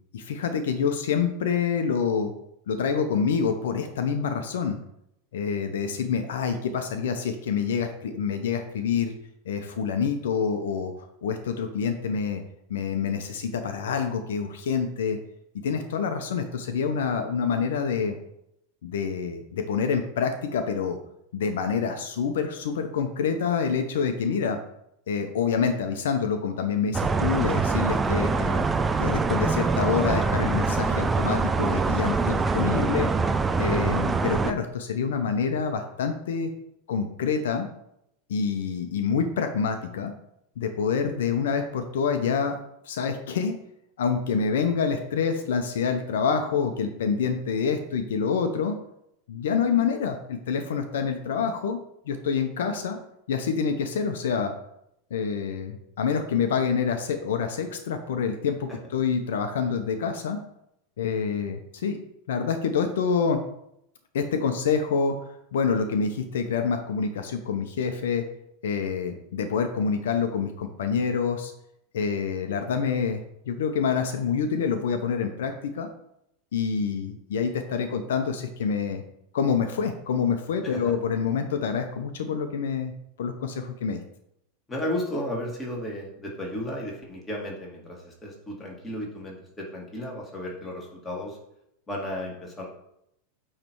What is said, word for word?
Y fíjate que yo siempre lo, lo traigo conmigo por esta misma razón, eh, de decirme, ay, ¿qué pasaría si es que me llega a, escri- me llega a escribir eh, fulanito o, o este otro cliente me, me- me necesita para algo que es urgente? Y tienes toda la razón, esto sería una, una manera de, de, de poner en práctica, pero de manera súper, súper concreta, el hecho de que, mira, eh, obviamente avisándolo, como también me dices tú, decirle que después de cierta hora dejar un mensaje automático disponible. Eh, pero claro, esto sería una manera bastante concreta y, y muy pragmática de poder de una vez por todas ya, ¿sabes qué? Aunque me venga el estrés, la ansiedad del trabajo, o que el pendiente de esto y que lo otro, ya no hay manera. El teléfono está en el trabajo, yo estoy en casa y así tiene que ser. O sea, eh, a menos que me paguen horas, e- horas extras por el tiempo que estoy trabajando desde casa. Eh, sí, la verdad es que todo esto, este consejo, bueno, lo que me dijiste de crear más comunicación con mi jefe, eh, de poder comunicarlo con mis compañeros, eh, la verdad me, yo creo que me van a ser muy útiles, los voy a poner en práctica y, y ahí te estaré contando si es que me, cómo me fue, cómo me fue, pero por el momento te agradezco mucho por lo que me, por los consejos que me diste. Me da gusto haber sido de, de tu ayuda y definitivamente mientras estés tú tranquilo y tu mente esté tranquila, vas a ver que los resultados van a empezar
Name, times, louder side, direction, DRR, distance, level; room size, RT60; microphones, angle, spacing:
voice 1, 0.1-2.3 2.7-4.8 5.3-9.1 9.5-10.9 11.2-12.4 12.7-15.2 15.5-18.2 18.8-21.0 21.3-24.6 25.1-28.6 29.0-33.1 33.6-36.5 36.9-37.7 38.3-40.1 40.6-42.5 42.8-43.6 44.0-48.8 49.3-51.8 52.1-53.0 53.3-54.5 55.1-60.4 61.0-62.0 62.3-63.4 64.1-65.2 65.5-68.2 68.6-71.5 71.9-75.9 76.5-79.0 79.3-82.9 83.2-84.0, left 6 dB, 85° left, 7 dB, 0.7 m, -27 dB
sound 1, 26.9-34.5, right 4 dB, 15° right, 0.4 m, -24 dB
voice 2, 80.6-80.9 84.7-91.4 91.9-92.7, left 1 dB, 15° left, -2 dB, 2.2 m, -34 dB
8.5 x 3.3 x 4.6 m, 0.79 s
hypercardioid pair, 120°, 0 cm